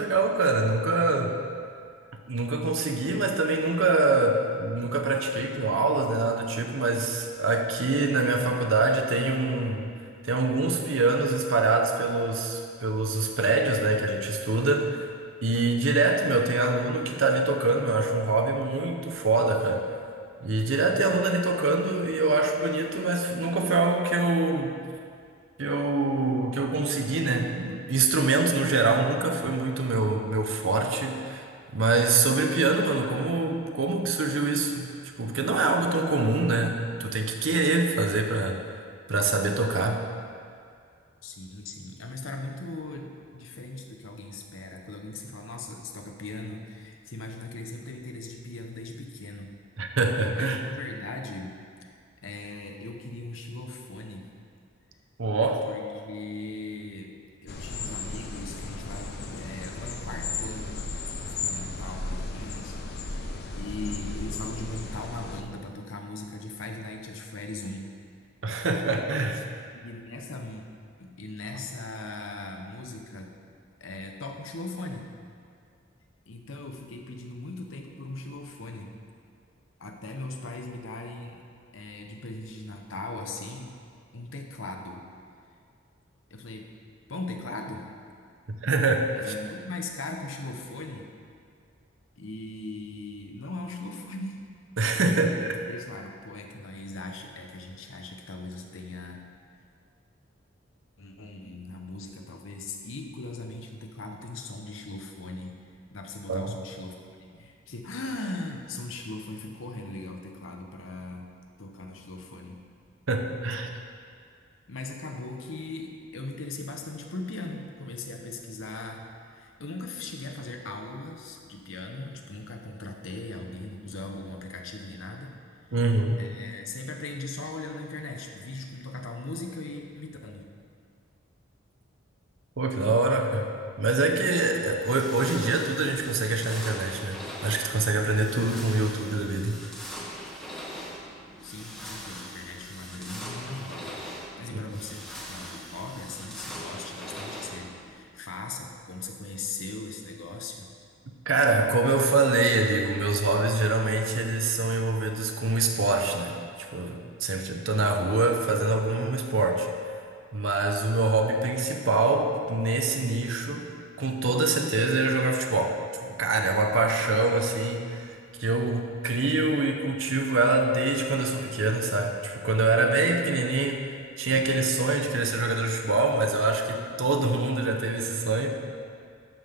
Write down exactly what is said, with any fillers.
Legal, cara. Nunca, nunca consegui, mas também nunca, nunca pratiquei com aulas, né, nada do tipo. Mas aqui na minha faculdade tem um, tem alguns pianos espalhados pelos, pelos os prédios, né, que a gente estuda. E direto, meu, tem aluno que tá ali tocando, eu acho um hobby muito foda, cara. E direto tem aluno ali tocando e eu acho bonito, mas nunca foi algo que eu, que eu, que eu consegui, né? Instrumentos no geral nunca foi muito meu, meu forte. Mas sobre piano, mano, como, como que surgiu isso? Tipo, porque não é algo tão comum, né? Tu tem que querer fazer pra, pra saber tocar. Sim, sim. É uma história muito diferente do que alguém espera. Quando alguém se fala, nossa, você toca piano, você imagina que ele sempre teve interesse de piano desde pequeno. Mas na verdade, é, eu queria um xilofone, Ó, porque eu tinha uns amigos que a gente tava, é, eu tava no quarto ano do fundamental, mais ou menos, e eles estavam de montar uma banda pra tocar a música de Five Nights at Freddy's um. E nessa, e nessa música é, toca um xilofone. Então eu fiquei pedindo muito tempo por um xilofone. Até meus pais me darem é, de presente de Natal, assim, um teclado. Eu falei, bom, teclado? É muito mais caro que um xilofone. E não é um xilofone. Eles falaram, pô, é que nós acha, é que a gente acha que talvez você tenha um, um- na música, talvez. E curiosamente no teclado tem som de xilofone. Dá pra você botar o som de xilofone. Você, ah, som de xilofone, fui correndo ligar o teclado pra tocar no xilofone. Mas acabou que eu me interessei bastante por piano. Comecei a pesquisar. Eu nunca cheguei a fazer aulas de piano, tipo, nunca contratei alguém, usei algum aplicativo nem nada. Uhum. É, sempre aprendi só olhando na internet, tipo, vídeo como tocar tal música e imitando. Pô, que da hora, cara. Mas é que é, ho- hoje em dia tudo a gente consegue achar na internet, né? Acho que tu consegue aprender tudo com o YouTube da vida. Sim, sim, a internet é uma coisa muito boa. Mas embora você tenha um hobby, assim, que você goste bastante, que você faça, como você conheceu esse negócio. Cara, como eu falei ali, os meus hobbies geralmente eles são envolvidos com o esporte, né? Tipo, sempre tô na rua fazendo algum esporte. Mas o meu hobby principal nesse nicho, com toda certeza, é jogar futebol. Tipo, cara, é uma paixão assim que eu crio e cultivo ela desde quando eu sou pequeno, sabe? Tipo, quando eu era bem pequenininho, tinha aquele sonho de querer ser jogador de futebol, mas eu acho que todo mundo já teve esse sonho.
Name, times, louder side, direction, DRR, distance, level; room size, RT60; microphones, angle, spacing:
voice 1, 0.0-1.3 2.3-9.9 10.2-15.1 15.4-19.9 20.4-24.7 25.6-31.4 31.7-34.9 35.2-38.6 39.1-40.0 49.8-50.6 55.2-55.6 68.4-69.4 88.5-89.1 94.8-95.6 106.3-106.5 113.1-113.7 125.7-126.2 132.6-133.5 133.8-139.6 151.3-156.3 156.7-159.7 160.3-163.7 164.0-173.8 174.2-178.6, right 3 dB, 80° right, 4 dB, 0.8 m, -25 dB
voice 2, 41.2-49.5 50.3-51.6 51.8-54.3 55.6-60.9 61.2-62.8 63.5-67.9 69.7-70.7 71.0-73.3 73.8-75.1 76.3-78.9 79.8-81.4 81.7-83.7 84.1-85.0 86.3-86.7 87.1-87.9 89.1-91.1 92.2-94.4 95.7-99.2 101.0-105.6 105.9-111.3 111.6-112.6 114.7-125.7 125.9-130.4 141.4-144.0 144.4-150.7, left 2 dB, 85° left, 3 dB, 0.9 m, -39 dB
sound 1, 57.5-65.4, left 3 dB, 55° left, 0.5 m, -35 dB
sound 2, 134.8-147.9, equal, 5° left, 1.0 m, -41 dB
12.5 x 5.7 x 3.6 m, 2.2 s
head